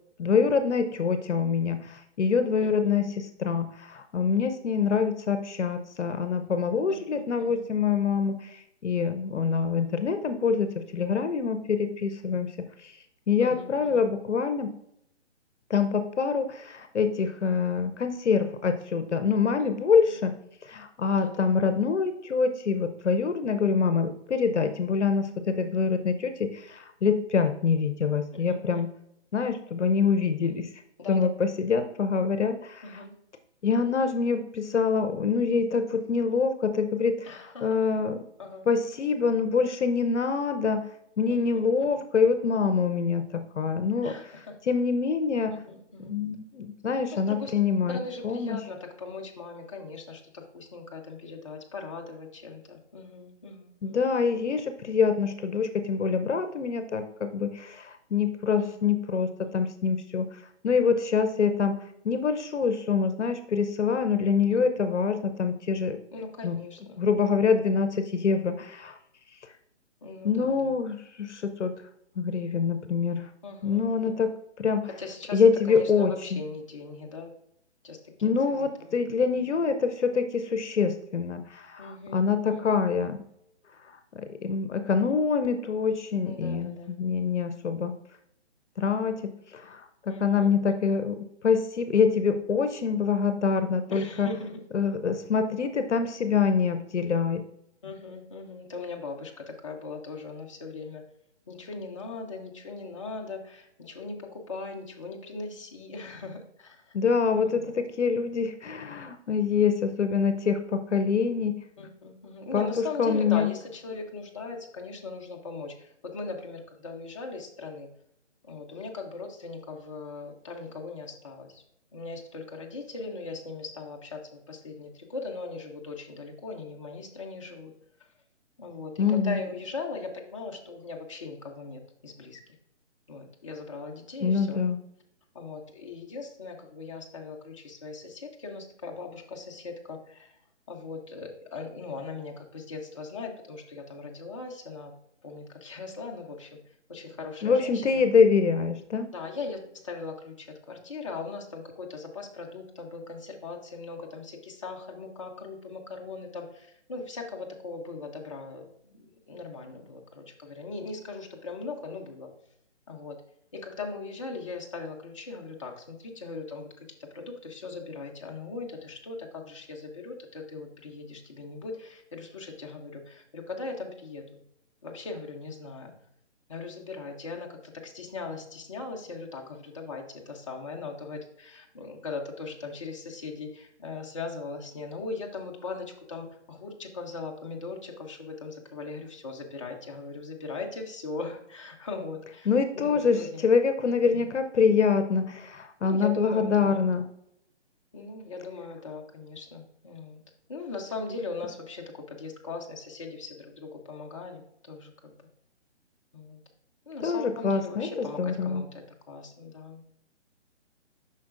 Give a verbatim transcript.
двоюродная тетя у меня, ее двоюродная сестра. А, Мне с ней нравится общаться. Она помоложе лет на восемь мою маму, и она интернетом пользуется, в Телеграме мы переписываемся. И я отправила буквально там по пару этих э, консерв отсюда. Ну, маме больше, а там родной тете, вот двоюродной, говорю, мама, передай. Тем более она с вот этой двоюродной тетей лет пять не виделась. Я прям, знаешь, чтобы они увиделись. Думаю, Да-да. посидят, поговорят. Мгм. И она же мне писала, ну, ей так вот неловко, так говорит, э, Ага. спасибо, но больше не надо, мне неловко. И вот мама у меня такая. Но, тем не менее, Мгм, мгм. м, знаешь, Ну, с она другой стороны принимает же помощь. приятно так помочь маме, конечно, что-то вкусненькое там передать, порадовать чем-то. Мгм, мгм. Да, и ей же приятно, что дочка, тем более брат у меня так как бы не, прос, не просто там с ним все. Ну и вот сейчас я там небольшую сумму, знаешь, пересылаю, но для нее это важно, там те же, Ну, ну, конечно. грубо говоря, двенадцать евро. Ну да, да. Ну, шестьсот гривен, например. Мгм, Ну, она мгм. так прям, Хотя сейчас я это, тебе конечно, вообще очень. не деньги, да? Сейчас такие Ну цены вот там. и для нее это все-таки существенно. Мгм, Она мгм. такая, э, м, экономит очень Да, и да, да. не, не особо тратит. Так она Мгм, мне так мгм. и спасибо, я тебе очень благодарна, только э, смотри, ты там себя не обделяй. Мгм, мгм. Это у меня бабушка такая была тоже, она все время: ничего не надо, ничего не надо, ничего не покупай, ничего не приноси. Да, вот это Вот. такие люди есть, особенно тех поколений. Мгм, мгм. Не, на самом Бабушка у деле, да, меня, если человек нуждается, конечно, нужно помочь. Вот мы, например, когда уезжали из страны, вот, у меня как бы родственников э, там никого не осталось. У меня есть только родители, но я с ними стала общаться вот последние три года, но они живут очень далеко, они не в моей стране живут. Вот. И когда Мгм. я уезжала, я понимала, что у меня вообще никого нет из близких. Вот. Я забрала детей и Ну все. да. Вот. И единственное, как бы я оставила ключи своей соседке, у нас такая бабушка-соседка, вот, э, а, ну, она меня как бы с детства знает, потому что я там родилась, она помнит, как я росла, ну, в общем, очень В хорошая общем, ты женщина. ей доверяешь, да? Да, я ей оставила ключи от квартиры, а у нас там какой-то запас продуктов был, консервации много, там всякий сахар, мука, крупы, макароны, там, ну, всякого такого было, добра, нормально было, короче говоря. Не, не скажу, что прям много, но было. Вот. И когда мы уезжали, я ей оставила ключи, говорю, так, смотрите, говорю, там вот какие-то продукты, все забирайте. Она, ой, да ты что, да как же ж я заберу, да ты, ты вот приедешь, тебе не будет. Я говорю, слушайте, говорю, говорю, когда я там приеду? Вообще, говорю, не знаю. Я говорю, забирайте. И она как-то так стеснялась, стеснялась. Я говорю, так, говорю, давайте это самое. Она вот говорит, м, когда-то тоже там через соседей э, связывалась с ней. Она, ой, я там вот баночку там огурчиков взяла, помидорчиков, что вы там закрывали. Я говорю, все, забирайте. Я говорю, забирайте все. Вот. Ну и И в тоже ж итоге, человеку мгм. наверняка приятно, Ну, она я думаю, да. благодарна. Ну, я думаю, да, конечно. Вот. Ну, на самом деле у нас вообще такой подъезд классный, соседи все друг другу помогали, тоже как бы. Вот. Ну, на Тоже самом деле классно, вообще это помогать здорово. кому-то это классно, да.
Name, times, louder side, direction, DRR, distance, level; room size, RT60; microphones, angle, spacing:
voice 1, 0.2-12.9 13.3-14.7 15.7-20.4 20.6-28.9 29.3-30.7 31.1-32.8 33.6-37.4 37.6-38.2 38.7-40.9 41.2-44.1 44.7-45.6 46.1-48.0 48.2-48.6 53.8-60.3 60.6-61.7 62.0-66.0 66.4-66.6 67.0-69.0 70.2-71.9 72.2-73.3 73.6-74.3 74.6-74.9 75.3-76.4 78.2-83.2 84.1-88.0 88.8-89.9 90.2-91.2 91.4-94.3 94.7-97.4 106.9-111.6 112.5-112.7 113.0-113.5 129.0-129.4 134.2-134.8 147.4-149.1 192.5-197.1 207.0-208.6, left 5 dB, 75° left, 9 dB, 0.7 m, -25 dB
voice 2, 2.6-2.9 6.9-7.0 7.4-7.6 13.4-14.1 20.1-20.2 21.1-21.3 28.3-28.9 31.0-31.3 32.8-33.2 37.3-38.0 38.4-38.7 41.3-42.0 44.0-44.6 45.5-46.2 47.1-47.6 47.9-54.0 58.6-58.7 59.4-59.5 64.5-64.6 66.1-67.0 70.0-70.8 73.4-74.1 74.8-75.4 75.7-77.3 77.8-79.7 81.8-82.2 82.5-82.6 86.3-87.0 90.1-90.6 93.9-94.7 97.8-101.0 101.5-106.9 107.3-107.8 111.8-117.9 118.4-121.6 121.9-127.7 128.6-132.4 133.1-134.6 135.3-140.4 140.7-144.9 145.2-146.6 146.9-148.0 149.1-162.3 162.9-163.2 163.5-166.7 167.0-174.4 174.8-175.9 176.5-192.5 192.7-193.4 194.0-194.3 194.5-194.6 195.8-196.9 197.9-200.2 200.5-205.2 206.1-206.4 206.9-210.0, left 4 dB, 25° left, 1 dB, 0.7 m, -39 dB
8.5 x 5.8 x 2.5 m, 0.75 s
hypercardioid pair, 165°, 36 cm